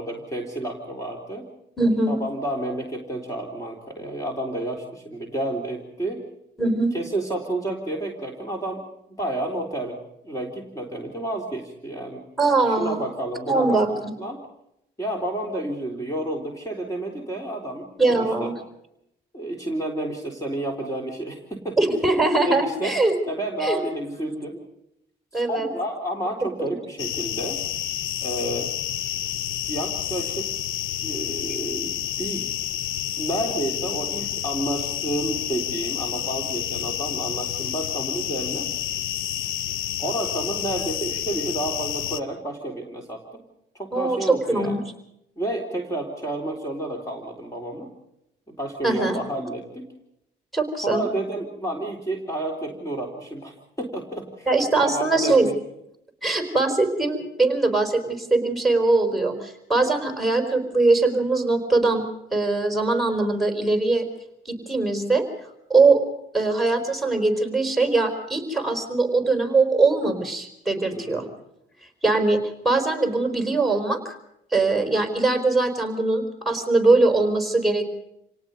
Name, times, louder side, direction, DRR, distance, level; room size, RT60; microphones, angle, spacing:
voice 1, 0.0-1.4 2.1-6.2 6.9-8.8 9.1-10.0 10.2-12.2 12.8-13.8 14.2-14.4 15.0-18.5 19.3-21.8 22.5-22.9 23.3-24.6 25.3-27.6 28.2-28.7 29.7-30.5 31.0-31.9 32.2-32.5 33.2-38.7 40.0-43.4 43.7-44.7 45.4-47.9 48.5-49.9 50.8-54.5 54.8-55.5 70.9-71.2, right 1 dB, 15° left, 1 dB, 3.8 m, -30 dB
voice 2, 1.8-2.2 6.6-6.9 12.4-13.0 13.5-14.1 18.0-18.5 21.8-23.2 23.6-23.8 25.3-25.7 43.9-44.8 48.8-49.2 50.5-51.0 54.5-55.5 56.2-62.0 62.3-64.0 64.5-65.2 65.7-66.0 66.3-71.2 72.0-72.4 72.6-74.2 74.5-77.9, right 3 dB, ahead, 5 dB, 4.5 m, -21 dB
Suburban Summer Night, 27.0-42.2, left 11 dB, 85° left, 0.9 m, -29 dB
28.0 x 18.0 x 5.4 m, 0.81 s
cardioid pair, 90°, 20 cm